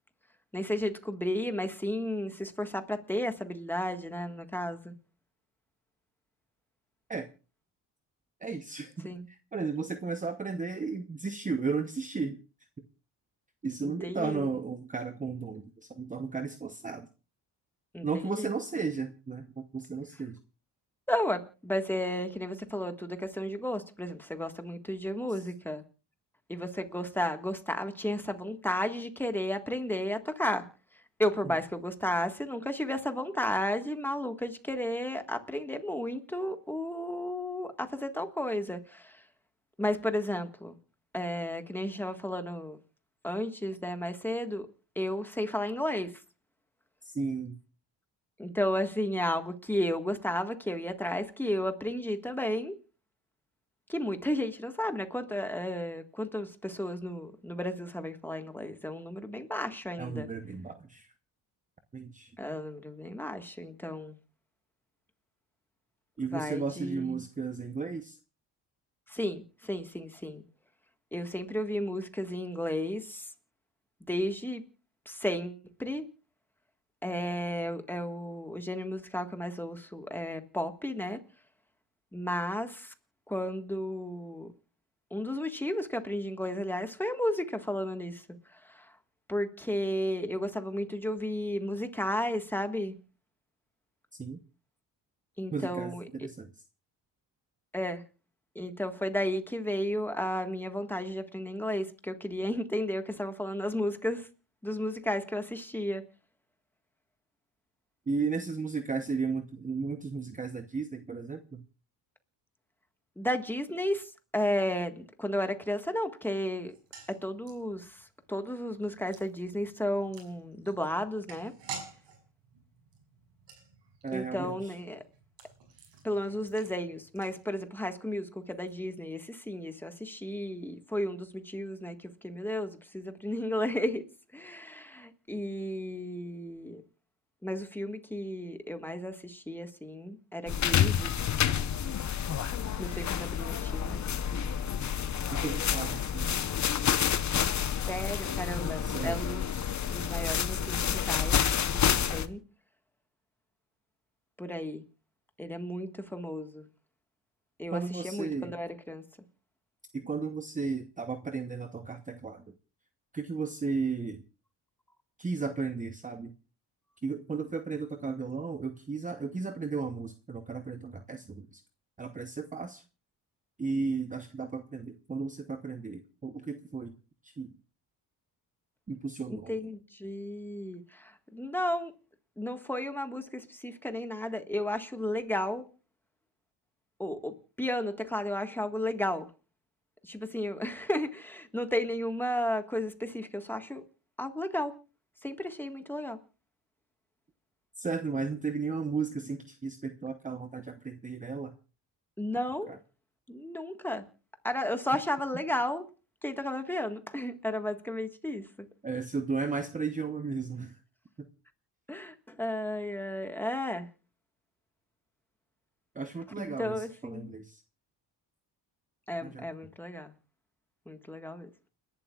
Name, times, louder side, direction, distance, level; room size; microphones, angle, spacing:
voice 1, 0.5-4.9 9.0-9.3 13.8-14.5 17.9-18.5 21.1-25.8 26.5-30.6 31.2-39.2 39.8-40.7 41.1-42.8 43.2-44.7 44.9-46.1 48.4-52.8 53.9-60.3 62.4-64.1 66.3-67.2 69.1-70.4 71.1-73.3 74.1-74.6 75.0-76.1 77.0-81.2 82.1-82.9 83.3-84.5 85.1-88.2 88.5-88.9 89.3-93.0 95.4-96.1 97.7-98.0 98.5-104.3 104.6-106.0 113.2-116.7 117.1-121.5 124.1-125.0 126.0-134.1 134.3-136.8 137.4-141.1 142.8-144.0 147.9-149.4 149.8-151.4 151.7-152.4 154.4-154.8 155.4-156.6 157.6-159.0 179.5-181.9 182.4-185.6 187.0-189.3 190.0-193.8 194.2-194.7 195.2-196.2 202.2-202.8 203.3-204.0 204.4-205.9 206.2-208.5 211.9-213.9 216.4-217.3 219.1-220.1 220.9-221.5, left 1 dB, 5° left, 1.6 m, -33 dB
voice 2, 8.4-12.4 13.6-17.1 18.0-20.4 25.3-25.4 47.0-47.6 60.0-61.1 61.9-62.3 66.2-68.2 94.2-94.4 95.5-96.5 108.1-111.6 124.0-124.7 145.3-146.4 148.8-149.2 157.7-158.5 159.9-162.4 163.1-164.2 165.2-166.3 167.0-171.6 172.0-172.8 173.6-176.9 177.2-177.5 178.9-179.6 197.8-201.5 202.7-202.8 208.8-210.8 215.9-217.6 219.2-219.4, right 4 dB, 20° right, 0.8 m, -34 dB
sound 1, 116.6-128.1 128.5-128.7, right 6 dB, 85° right, 6.2 m, -50 dB
sound 2, 140.5-152.3, left 8 dB, 40° left, 0.9 m, -29 dB
30.0 x 11.5 x 2.4 m
cardioid pair, 115°, 42 cm